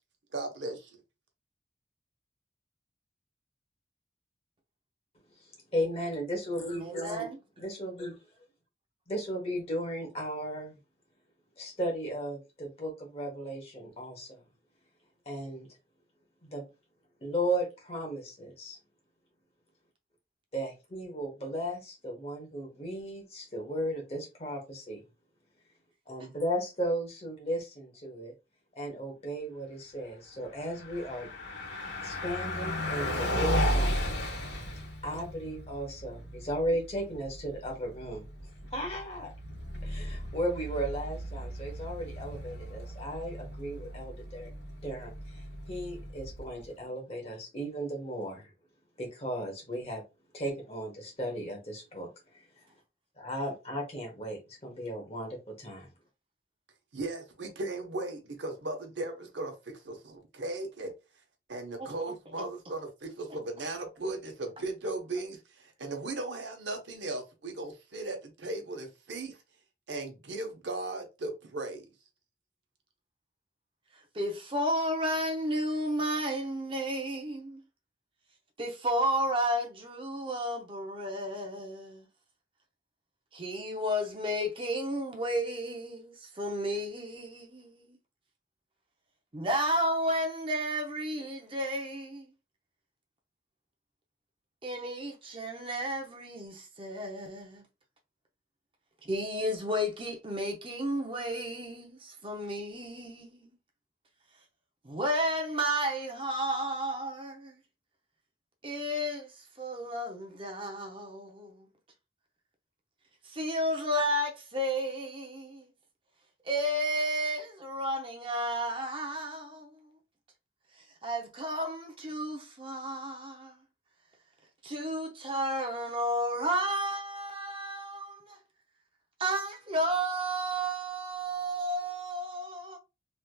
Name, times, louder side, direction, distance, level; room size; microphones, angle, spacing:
voice 1, 0.3-1.0 56.9-60.9 61.5-69.4 69.9-71.9, right 2 dB, 85° right, 0.9 m, -37 dB
voice 2, 5.7-7.3 7.6-8.2 9.1-10.8 11.6-14.4 15.3-15.7 16.4-16.7 17.2-18.8 20.5-25.0 26.1-28.3 28.7-31.3 32.0-34.1 35.0-38.2 38.7-39.3 39.8-44.5 44.8-48.5 49.0-50.0 50.3-52.4 53.2-55.9, equal, 35° left, 1.1 m, -35 dB
voice 3, 6.8-7.4 61.8-61.9 73.9-77.6 78.6-82.1 83.3-88.0 89.3-92.3 94.6-97.6 99.0-103.5 104.8-107.6 108.6-111.7 113.2-115.7 116.4-119.8 120.7-123.6 124.6-128.4 129.2-132.8, equal, 30° right, 0.6 m, -32 dB
Car passing by, 30.5-46.6, equal, 70° left, 1.4 m, -35 dB
3.3 x 2.9 x 2.2 m
head